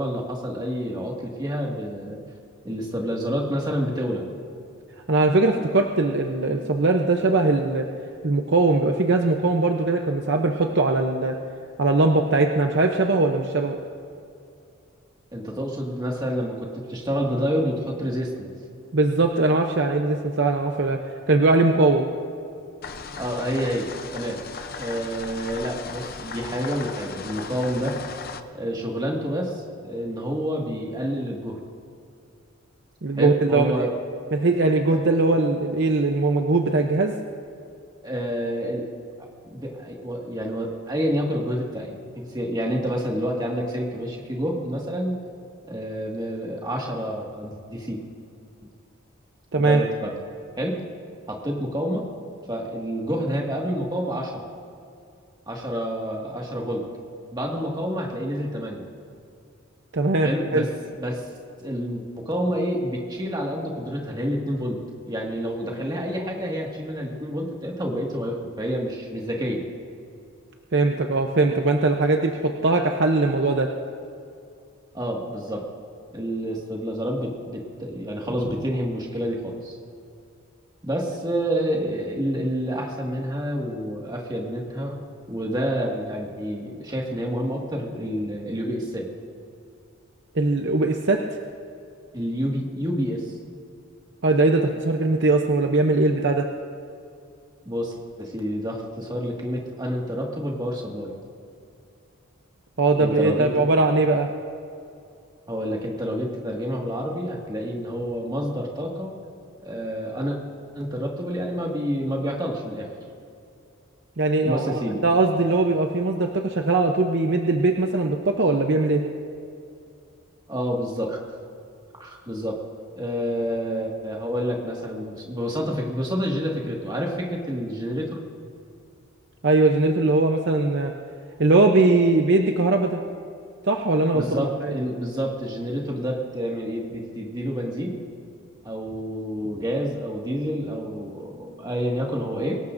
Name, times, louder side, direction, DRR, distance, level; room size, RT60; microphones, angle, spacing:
voice 1, 0.0-2.2 2.6-4.3 15.3-18.5 23.2-24.4 24.8-28.0 28.5-31.6 33.1-33.9 34.9-35.2 38.0-38.8 39.2-45.2 45.6-48.0 49.6-50.2 50.6-50.8 51.3-52.1 52.5-54.4 55.5-56.8 57.3-58.8 60.2-60.7 61.0-61.2 61.6-64.8 65.1-69.6 74.9-75.6 76.1-79.8 80.8-85.0 85.3-89.1 92.1-93.3 97.7-101.1 103.0-103.5 105.5-109.1 109.6-110.4 110.7-112.9 114.4-115.0 120.5-121.2 122.0-122.6 123.0-128.2 134.1-138.0 138.6-142.6, equal, 20° right, -1 dB, 1.9 m, -28 dB
voice 2, 5.1-7.9 8.2-11.4 11.8-13.8 18.9-21.0 21.3-22.0 33.0-33.9 34.3-37.1 49.5-49.8 59.9-60.7 70.7-73.7 90.3-91.4 94.2-96.5 102.8-104.3 114.2-114.7 115.0-119.0 129.4-130.9 131.4-133.0 133.7-134.7, right 2 dB, 55° right, 3 dB, 0.8 m, -20 dB
sound 1, 22.8-28.4, left 5 dB, 45° left, 0.7 m, -37 dB
24.0 x 18.5 x 2.6 m, 2.5 s
head